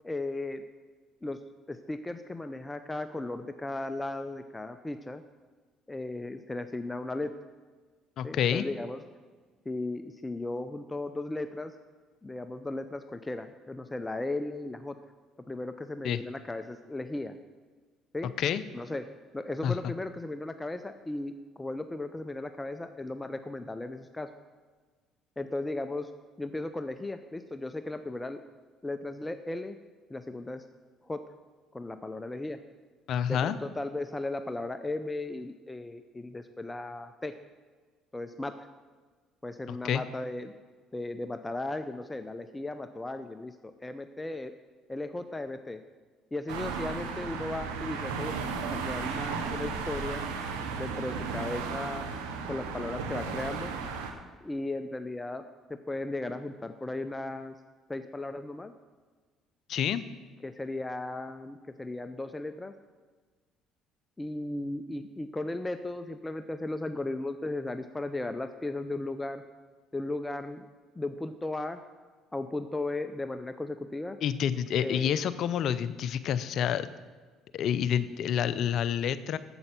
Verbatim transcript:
Eh, los stickers que maneja cada color de cada lado de cada ficha, eh, se le asigna una letra. ¿Sí? Ok, Entonces, digamos, si, si yo junto dos letras, digamos dos letras cualquiera, yo no sé, la L y la J, lo primero que se me viene a sí, la cabeza es lejía. ¿Sí? ok, No sé, lo- eso fue lo ajá, primero que se me vino a la cabeza y como es lo primero que se me viene a la cabeza, es lo más recomendable en esos casos. Entonces, digamos, yo empiezo con lejía, listo, yo sé que la primera letra es le- L y la segunda es J, con la palabra lejía. De pronto ajá, tal vez sale la palabra M y, eh, y después la T, entonces mata. Puede ser una ok, mata de, de, de matar a alguien, no sé, la lejía mató a alguien, listo, M T, L J M T. Y así sucesivamente uno va iniciando a crear una, una historia dentro de su cabeza con las palabras que va creando y en realidad se pueden llegar a juntar por ahí unas seis palabras nomás, sí, que serían, que serían doce letras y, y, y con el método simplemente hacer los algoritmos necesarios para llevar las piezas de un lugar, de un lugar, de un punto A a un punto B de manera consecutiva. y, te- eh, ¿y Eh, eso cómo lo identificas? O sea, eh, ident- la, la letra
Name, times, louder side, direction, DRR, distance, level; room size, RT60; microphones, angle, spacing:
voice 1, 0.0-0.6 1.2-1.4 1.7-5.2 5.9-7.3 8.2-9.0 9.7-11.7 12.2-15.0 15.5-17.3 18.1-18.3 18.7-19.0 19.3-24.3 25.4-26.1 26.4-28.4 28.8-29.8 30.1-30.6 31.1-31.2 31.7-32.6 33.3-37.3 38.1-38.5 39.4-40.5 40.9-44.5 44.9-45.8 46.3-48.3 48.7-50.2 50.8-52.1 52.5-53.7 54.4-55.4 55.7-57.6 57.9-58.7 60.4-62.7 64.2-69.4 69.9-70.6 70.9-71.8 72.3-74.2 74.8-75.1, left 2 dB, 15° left, 9 dB, 0.5 m, -36 dB
voice 2, 8.2-8.7 16.0-16.2 18.4-18.6 19.6-19.9 33.1-33.6 39.7-40.0 59.7-60.0 74.2-76.9 77.5-79.4, left 9 dB, 65° left, 14 dB, 0.5 m, -28 dB
sound 1, 46.5-54.1, right 5 dB, 85° right, 0.9 m, -35 dB
8.0 x 7.7 x 5.9 m, 1.4 s
hypercardioid pair, 65°, 0 cm